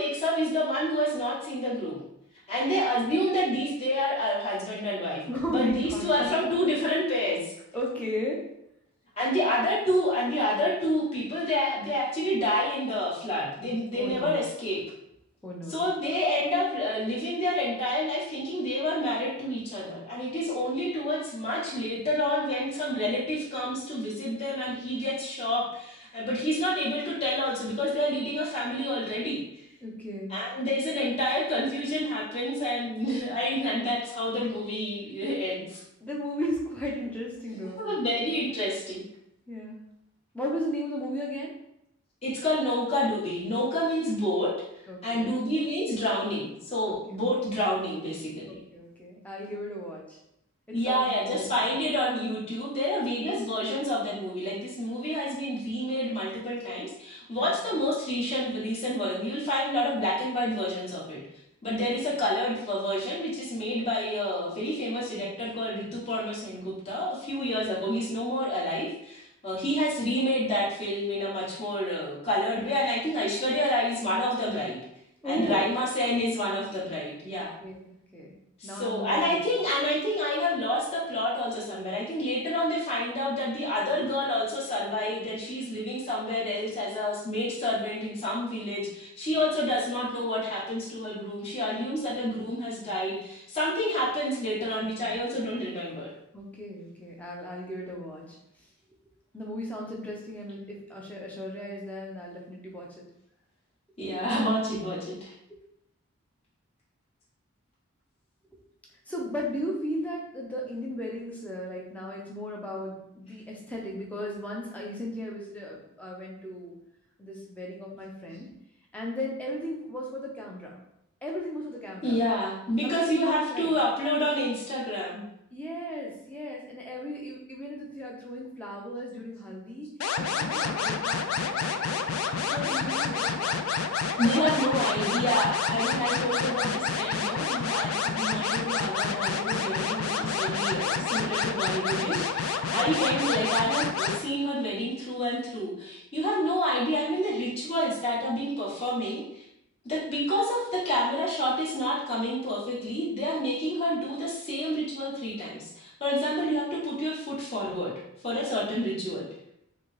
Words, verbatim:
Takes up is the one who has not seen the groom. And they assume that these they are uh, husband and wife. Oh but these God. two are from two different pairs. Okay. And the other two and the other two people they they actually die in the flood. They they oh never no. escape. Oh no. So they end up uh, living their entire life thinking they were married to each other. And it is only towards much later on when some relative comes to visit them and he gets shocked. Uh, but he's not able to tell also because they are leading a family already. Okay. And there's an entire confusion happens and, and that's how the movie ends. The movie is quite interesting though. Very interesting. Yeah. What was the name of the movie again? It's called Nauka Dubi. Nauka means boat okay. and Dubi means drowning. So okay. boat drowning basically. Okay, okay. I'll give it a watch. It's yeah, yeah. Just find it on YouTube. There are various versions of that movie. Like this movie has been remade multiple times. Watch the most recent recent version. You will find a lot of black and white versions of it. But there is a colored version which is made by a very famous director called Rituparna Sengupta a few years ago. He's no more alive. Uh, he has remade that film in a much more uh, colored way. And I think Aishwarya Rai is one of the bride. And mm-hmm. Raima Sen is one of the bride. Yeah. No, so no. and I think and I think I have lost the plot also somewhere. I think later on they find out that the other girl also survived, that she is living somewhere else as a maid servant in some village. She also does not know what happens to her groom. She assumes that the groom has died. Something happens later on which I also don't remember. Okay, okay. I'll, I'll give it a watch. The movie sounds interesting. I mean, if Aishwarya is there, then I'll definitely watch it. Yeah, watch it, watch it. So, but do you feel that the Indian weddings uh, right now it's more about the aesthetic? Because once I recently I visited, uh, I went to this wedding of my friend, and then everything was for the camera. Everything was for the camera. Yeah, because you have to upload on Instagram. Yes, yes, and every even if they are throwing flowers during haldi. You have no idea. I mean, I don't understand. I find like I have seen her wedding through and through. You have no idea. I mean, the rituals that are being performing, that because of the camera shot is not coming perfectly, they are making her do the same ritual three times. For example, you have to put your foot forward for a certain ritual.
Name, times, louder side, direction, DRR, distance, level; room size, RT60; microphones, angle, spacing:
voice 1, 0.0-2.0 2.5-5.2 5.5-7.5 9.2-14.8 15.7-29.4 30.3-35.8 37.7-39.0 42.2-44.5 45.0-48.5 50.7-61.2 61.6-74.8 75.2-77.6 78.6-96.1 104.0-105.3 122.0-125.3 134.2-149.5 149.8-157.9 158.2-159.2, left 1 dB, 30° left, -7 dB, 1.0 m, -29 dB
voice 2, 5.3-6.5 7.7-8.4 13.9-14.4 15.4-15.9 29.8-30.4 33.0-33.2 34.4-34.5 36.0-37.8 39.5-39.9 40.3-41.5 44.9-45.3 46.9-47.0 48.5-50.2 50.7-51.7 57.3-57.8 61.8-62.2 75.2-75.7 77.6-78.3 78.6-79.2 94.8-95.2 96.3-98.4 99.3-103.0 109.1-116.8 117.2-118.5 118.9-120.8 121.2-122.2 122.8-123.7 125.5-132.1 132.4-133.8 134.2-135.2 142.7-143.0, equal, 5° left, -3 dB, 0.7 m, -36 dB
sound 1, 130.0-144.2, left 6 dB, 85° left, 0.3 m, -29 dB
3.9 x 2.8 x 3.2 m, 0.78 s
head